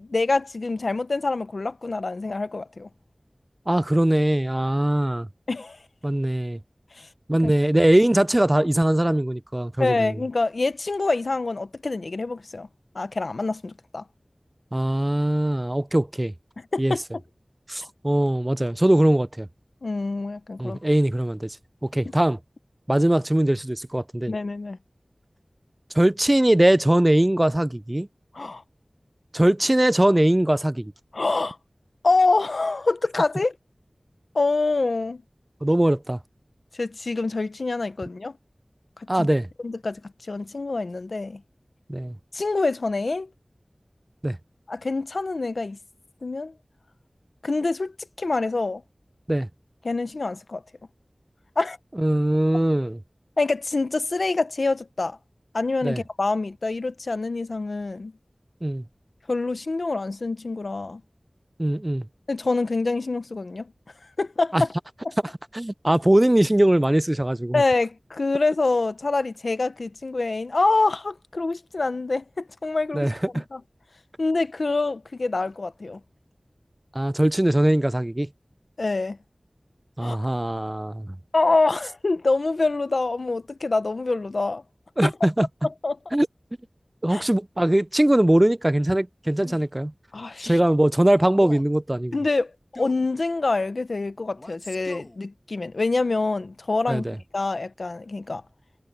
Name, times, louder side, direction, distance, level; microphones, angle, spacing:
voice 1, 0.0-2.9 5.5-5.8 7.0-7.1 7.4-7.5 9.8-12.7 12.9-14.0 16.7-17.0 19.8-20.8 24.3-24.8 28.3-28.6 31.1-31.6 32.0-33.5 34.3-35.2 36.7-38.3 39.2-39.3 39.6-40.0 40.3-41.4 42.3-43.3 44.7-45.8 46.2-46.5 47.4-48.8 49.8-50.6 51.6-51.8 53.4-55.2 55.5-58.1 59.3-61.0 62.3-63.7 64.2-64.7 67.5-73.6 74.2-76.0 78.8-79.2 80.0-80.3 81.3-84.6 85.0-85.1 85.8-86.0 87.1-87.2 90.1-90.6 92.1-97.0 97.3-98.4, left 3 dB, 90° left, 0.9 m, -25 dB
voice 2, 3.7-5.3 6.0-6.6 7.3-10.2 14.7-16.3 16.8-17.0 17.7-19.5 20.6-21.6 21.8-22.4 22.9-24.3 25.9-28.1 29.3-30.9 35.6-36.2 39.1-39.5 41.9-42.2 44.2-44.4 49.3-49.5 52.0-53.0 55.8-56.0 58.6-58.8 61.6-62.1 64.5-64.6 65.2-67.6 72.9-73.4 76.9-78.3 80.0-81.1 85.0-85.5 86.1-86.3 87.0-89.9 90.4-92.2 96.9-97.2, right 1 dB, 25° right, 0.4 m, -21 dB
Male speech man speaking, 89.3-89.7 90.4-90.7 91.3-91.7 92.8-93.1 94.4-95.2, left 1 dB, 45° left, 1.9 m, -41 dB
wide cardioid pair, 40°, 0 cm